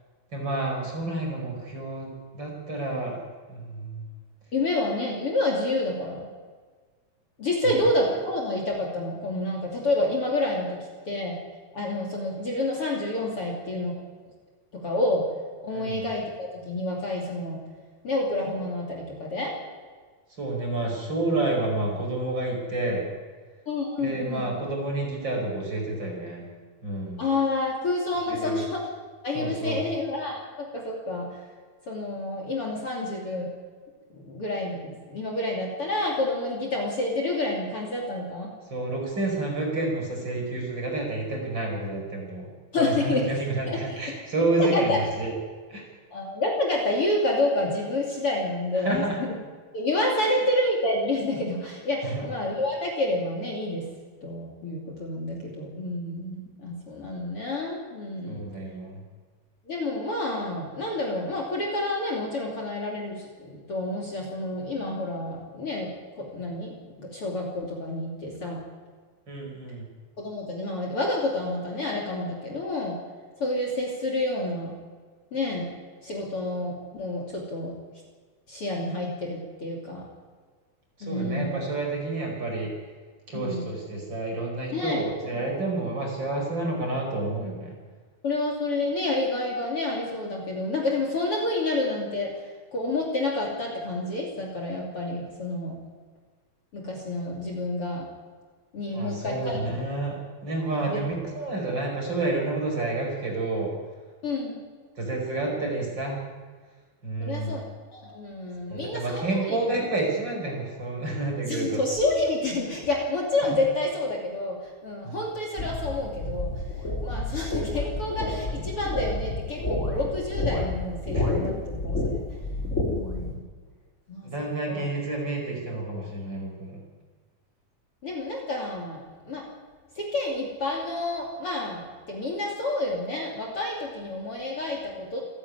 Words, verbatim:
で、まあ、将来の目標だったら、うん、夢はね、夢は自由だから。実際どうだろう、コロナ言いたかったの、このなんか例えば今ぐらいの時ってあのその自分のさんじゅうよんさいっていうのとかを思い描いてた時に若いそのねオクラホマのあたりとかでそうね、まあ将来はまあ子供がいて、うんうん、でまあ子供にギターとか教えてたよね、うん、ああ空想のその歩夢青年はそっかそっかその今のさんじゅうぐらい今ぐらいだったら子供にギター教えてるぐらいの感じだったのか。そう、ろくせんさんびゃくえんのさ請求書でガタガタやりたくないものだってもう正直な話ガタガタ言うかどうか自分次第なんで言わされてるみたいに言うんだけどいやまあ言わなければねいいですということなんだけど、うん、あそうなのね、うん、そうだよ。でもまあなんだろう、まあこれからねもちろん叶えられるしともしやその今ほらねこ何小学校とかに行ってさ、うんうん、子供たちまあ我が子とはまたねあれかもだけどそういう接するようなね仕事もちょっと視野に入ってるっていうかそうだね、うん、場所的にやっぱり教師としてさ、うん、いろんな人を連れられても、ね、まあ幸せなのかなと思うよね。これはそれでねやりがいがねありそうだけどなんかでもそんな風になるなんてこう思ってなかったって感じだからやっぱりその昔の自分がにもう一回書いた。でもまあでもミックスなんじゃない、将来いろんなことさ描くけど、うん、挫折があったりさ、うん、それはそう、うん、みんなそう健康がやっぱり一番だよそうなってくると。年寄りみたいな、いやもちろん絶対そうだけど、うん、本当にそれはそう思うけど、まあその健康が一番だよねって結構ろくじゅう代のセリフだと思うそれ。だんだん現実が見えてきたのかもしれない僕も。でもなんかまあ世間一般のまあってみんなそうよね。若い時に思い描いたこと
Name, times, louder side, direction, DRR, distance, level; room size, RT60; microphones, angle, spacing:
voice 1, 0.3-3.2 3.5-4.0 7.6-7.8 15.7-16.0 20.4-23.0 24.0-26.5 26.8-27.2 28.3-28.6 29.3-29.8 38.7-42.5 42.8-45.3 45.7-45.9 48.8-49.2 50.2-50.3 52.0-52.2 58.3-59.0 69.3-69.9 81.0-82.7 83.3-87.7 98.9-103.7 105.0-106.2 107.0-107.6 108.9-111.8 115.0-115.2 121.1-121.3 124.2-126.8, right 2 dB, 30° right, 0 dB, 5.5 m, -29 dB
voice 2, 4.5-6.3 7.4-11.4 11.7-14.0 14.7-15.3 15.6-17.6 18.0-19.5 23.7-24.5 27.2-28.9 29.2-31.4 31.8-33.5 34.1-38.5 42.7-43.3 43.7-44.0 44.6-45.0 46.1-49.3 49.7-53.9 54.2-58.5 59.7-66.7 67.0-68.6 70.2-73.0 73.4-74.7 75.3-75.7 76.0-77.7 78.5-80.0 81.0-81.6 83.3-83.7 84.7-85.4 88.2-92.4 92.7-95.8 96.7-98.1 98.7-99.6 100.7-101.0 104.2-104.6 107.2-107.7 107.9-109.8 111.5-116.5 117.0-122.2 122.9-123.4 124.1-124.3 124.7-124.9 128.0-129.0 129.3-129.5 130.0-135.2, left 2 dB, 40° left, -1 dB, 3.5 m, -29 dB
sound 1, 115.6-123.3, left 2 dB, 20° left, 4.2 m, -29 dB
27.5 x 11.0 x 9.7 m, 1.5 s
omnidirectional pair, 4.4 m